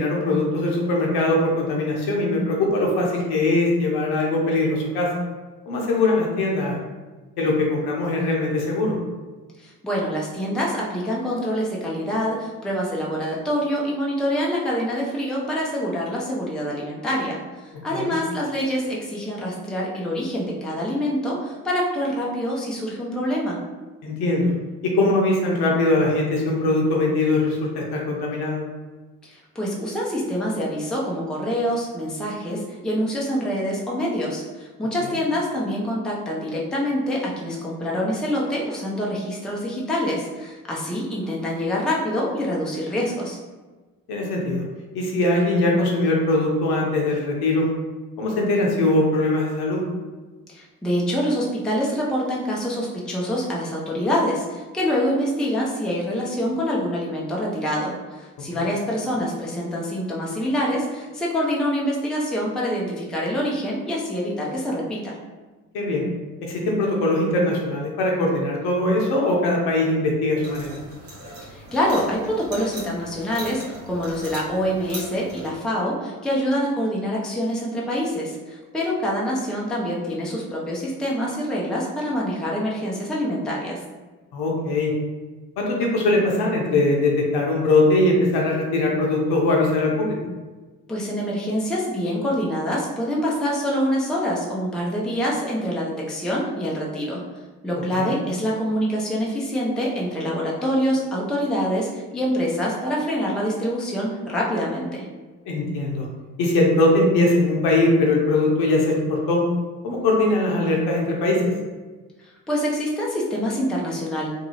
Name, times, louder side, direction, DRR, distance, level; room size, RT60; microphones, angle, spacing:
voice 1, 0.0-5.1 5.7-6.8 7.4-9.0 17.9-18.2 24.0-24.5 24.8-28.6 44.1-44.6 44.9-47.7 48.2-49.8 58.5-58.7 65.7-66.0 66.4-70.8 84.3-84.9 85.6-90.2 97.9-98.2 105.5-106.1 106.4-109.4 109.8-111.4, left 2 dB, 55° left, -1 dB, 0.8 m, -21 dB
voice 2, 9.6-23.6 29.2-43.4 50.5-65.2 71.5-83.8 90.9-97.2 97.6-105.0 112.5-114.3, equal, ahead, -4 dB, 0.5 m, -25 dB
tighting a screw, 70.4-75.5, right 1 dB, 80° right, 1.1 m, -38 dB
2.7 x 2.6 x 2.8 m, 1.3 s
figure-of-eight pair, 50°, 46 cm